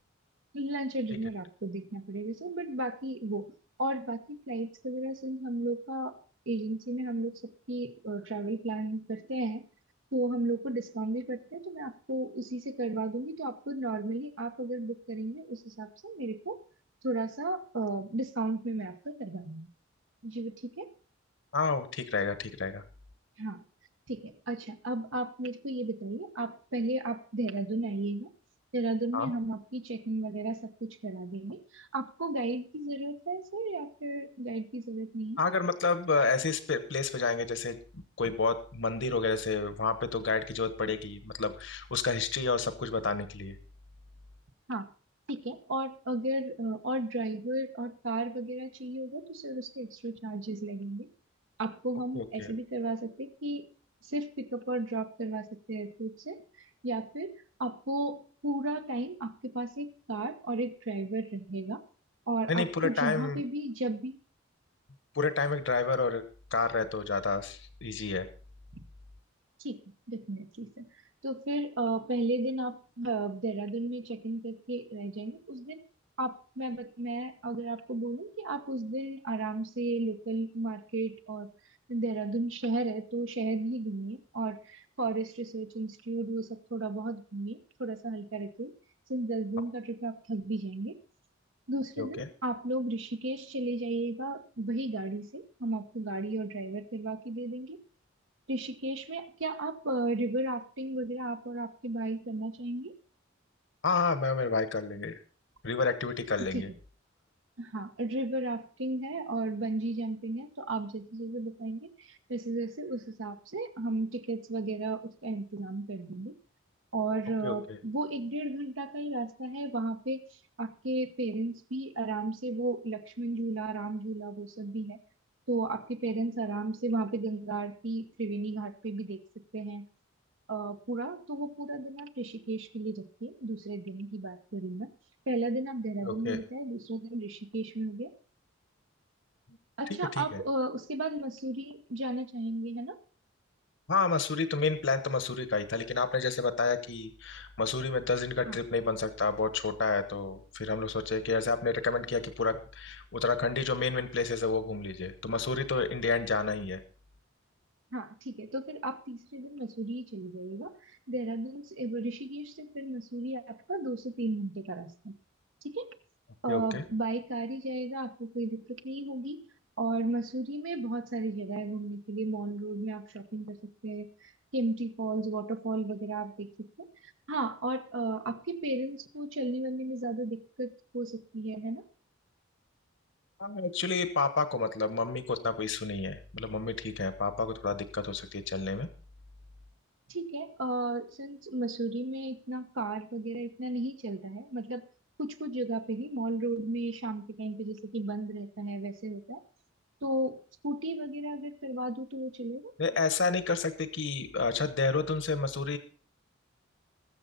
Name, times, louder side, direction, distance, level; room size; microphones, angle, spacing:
voice 1, 0.5-3.5 3.8-6.2 6.5-9.7 10.1-16.6 17.0-19.7 20.2-20.9 23.4-23.6 24.1-28.3 28.7-35.4 44.7-44.9 45.3-51.1 51.6-53.7 54.1-56.4 56.8-61.8 62.3-64.2 68.7-68.8 69.6-70.9 71.2-75.8 76.2-81.5 81.9-88.7 89.1-91.0 91.7-97.8 98.5-102.9 106.5-106.6 107.6-116.3 116.9-120.2 120.6-125.0 125.5-129.2 129.5-129.9 130.5-134.9 135.3-138.1 139.8-143.0 148.5-148.6 157.9-165.1 165.6-165.9 166.4-169.5 169.8-181.8 190.1-194.8 195.2-199.4 200.0-200.4 200.6-202.7, right 2 dB, 70° right, 1.2 m, -34 dB
voice 2, 21.5-22.8 29.1-29.3 35.4-37.8 38.2-43.6 52.1-52.5 62.5-63.4 65.1-66.2 66.5-68.3 92.0-92.1 103.8-105.2 105.6-106.7 117.4-117.8 136.1-136.4 140.2-140.4 143.9-156.8 166.5-166.8 183.4-188.9 202.8-205.8, left 4 dB, 65° left, 1.1 m, -30 dB
21.0 x 7.1 x 4.1 m
head